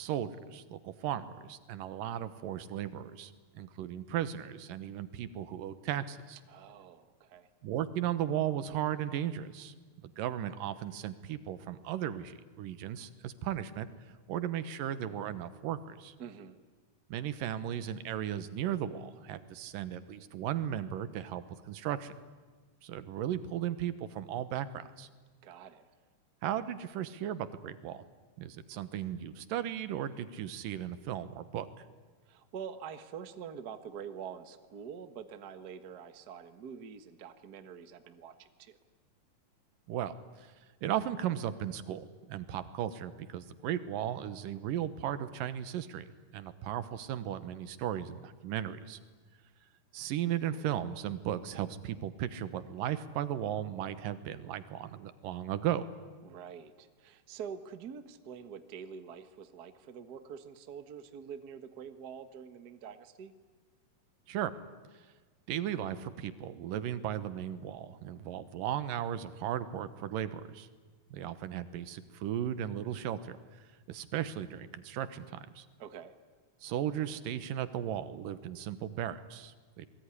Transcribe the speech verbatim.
soldiers, local farmers, and a lot of forced laborers, including prisoners and even people who owed taxes. Oh, okay. Working on the wall was hard and dangerous. The government often sent people from other regi- regions as punishment or to make sure there were enough workers. Mm-hmm. Many families in areas near the wall had to send at least one member to help with construction. So it really pulled in people from all backgrounds. Got it. How did you first hear about the Great Wall? Is it something you've studied, or did you see it in a film or book? Well, I first learned about the Great Wall in school, but then I later I saw it in movies and documentaries I've been watching too. Well, it often comes up in school and pop culture because the Great Wall is a real part of Chinese history and a powerful symbol in many stories and documentaries. Seeing it in films and books helps people picture what life by the wall might have been like long, long ago. Right. So could you explain what daily life was like for the workers and soldiers who lived near the Great Wall during the Ming Dynasty? Sure. Daily life for people living by the Ming Wall involved long hours of hard work for laborers. They often had basic food and little shelter, especially during construction times. Okay. Soldiers stationed at the wall lived in simple barracks. They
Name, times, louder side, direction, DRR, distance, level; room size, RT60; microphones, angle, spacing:
voice 1, 0.0-6.4 7.6-9.7 10.0-13.9 14.3-16.1 17.1-22.2 22.8-25.1 26.4-28.0 28.4-31.7 39.9-40.1 40.4-40.5 40.8-49.0 49.9-55.9 64.3-64.5 65.5-70.7 71.1-73.4 73.9-75.7 76.6-79.9, right 10 dB, 90° right, 13 dB, 2.8 m, -36 dB
voice 2, 6.5-7.5 16.2-16.6 25.4-25.9 32.3-38.8 56.2-63.3 75.8-76.1, right 7 dB, 50° right, 10 dB, 1.2 m, -46 dB
28.0 x 21.5 x 10.0 m, 1.4 s
omnidirectional pair, 3.8 m